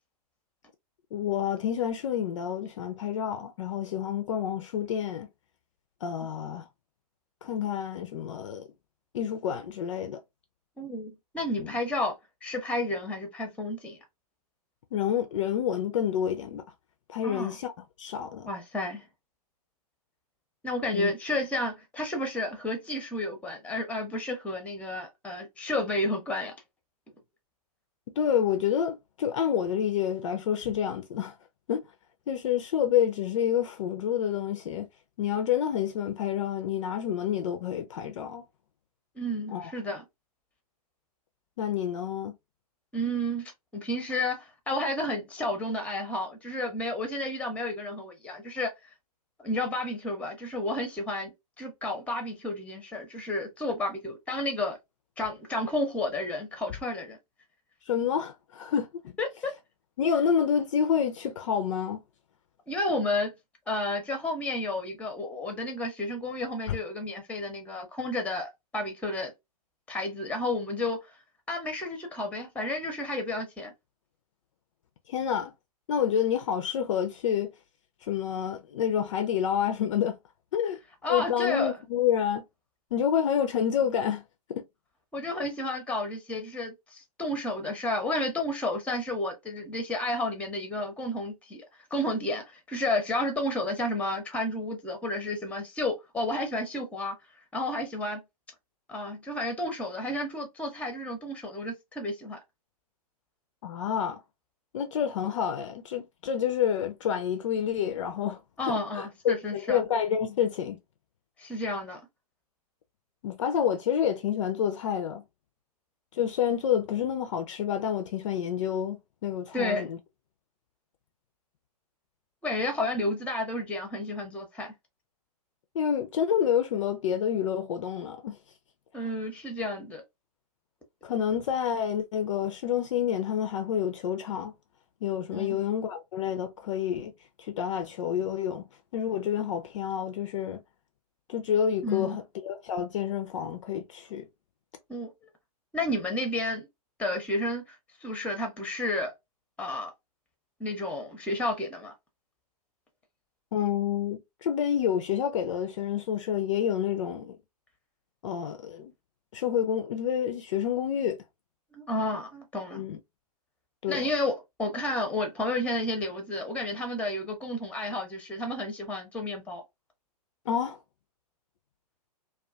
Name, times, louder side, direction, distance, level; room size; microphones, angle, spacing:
voice 1, 1.1-5.3 6.0-6.7 7.4-8.7 9.1-10.2 11.6-11.8 14.9-16.6 17.1-17.7 18.0-18.5 20.9-21.1 28.2-31.3 31.7-31.8 32.3-34.9 35.2-38.4 39.5-39.7 41.6-42.3 57.9-59.2 60.0-62.0 75.1-75.5 75.9-77.5 78.0-80.2 80.5-80.8 81.1-82.4 82.9-84.2 84.5-84.6 103.6-104.2 104.7-110.8 113.2-115.2 116.1-120.0 125.7-128.3 131.0-134.5 135.0-137.1 137.4-138.7 138.9-140.6 141.3-144.3 153.5-157.4 158.2-158.9 159.3-161.2 162.7-163.0 163.8-164.1 170.5-170.8, left 9 dB, 50° left, 0.4 m, -28 dB
voice 2, 10.8-12.1 12.4-14.0 17.2-17.6 18.5-19.1 20.6-26.5 39.2-40.0 42.9-48.7 49.4-51.3 51.6-54.8 55.2-57.2 59.2-59.5 62.7-63.3 63.7-69.3 69.9-71.1 71.5-73.7 81.0-81.7 85.1-91.6 91.9-97.1 97.5-98.2 98.9-102.4 108.6-109.8 111.4-112.0 119.5-119.9 122.4-124.7 128.9-130.0 135.3-135.6 141.8-142.2 144.9-145.3 145.7-146.7 147.0-149.1 149.6-149.9 150.6-151.9 161.7-162.8 163.9-164.3 164.6-169.6, left 1 dB, 5° left, 0.6 m, -31 dB
2.3 x 2.3 x 2.3 m
figure-of-eight pair, 115°, 20 cm